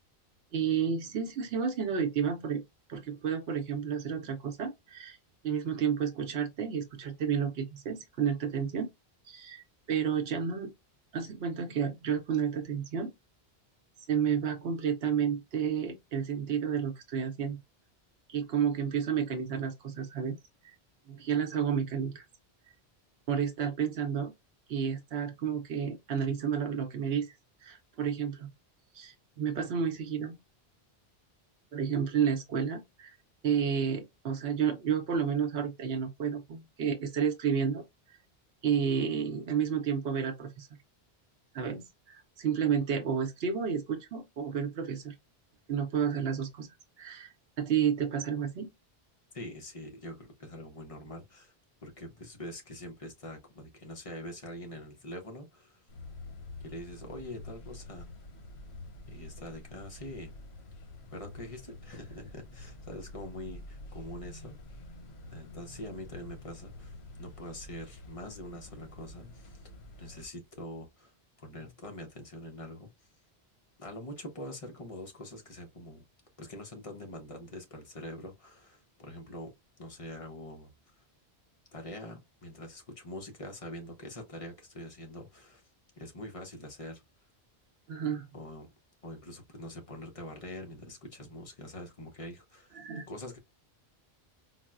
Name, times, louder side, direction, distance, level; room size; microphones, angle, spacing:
voice 1, 0.5-2.6 2.9-5.2 5.4-8.9 9.3-10.7 11.1-13.1 14.1-17.6 18.3-20.4 20.6-20.7 21.1-22.2 23.3-24.3 24.7-27.4 27.6-28.5 28.9-30.4 31.7-33.2 33.4-37.8 38.6-40.7 41.5-45.1 45.7-46.7 47.0-48.7 87.9-88.3 92.7-93.1, right 7 dB, 75° right, 0.8 m, -31 dB
voice 2, 49.3-51.5 51.8-55.8 56.6-58.1 59.1-60.3 61.1-64.6 65.3-69.7 70.0-71.1 71.4-72.9 73.8-76.0 76.4-79.5 79.8-80.7 81.7-85.6 86.0-87.0 88.3-88.7 89.0-92.8 93.1-93.4, left 1 dB, 35° left, 0.8 m, -44 dB
sound 1, 55.9-70.3, left 2 dB, 85° left, 1.0 m, -48 dB
4.0 x 2.1 x 2.2 m
omnidirectional pair, 1.1 m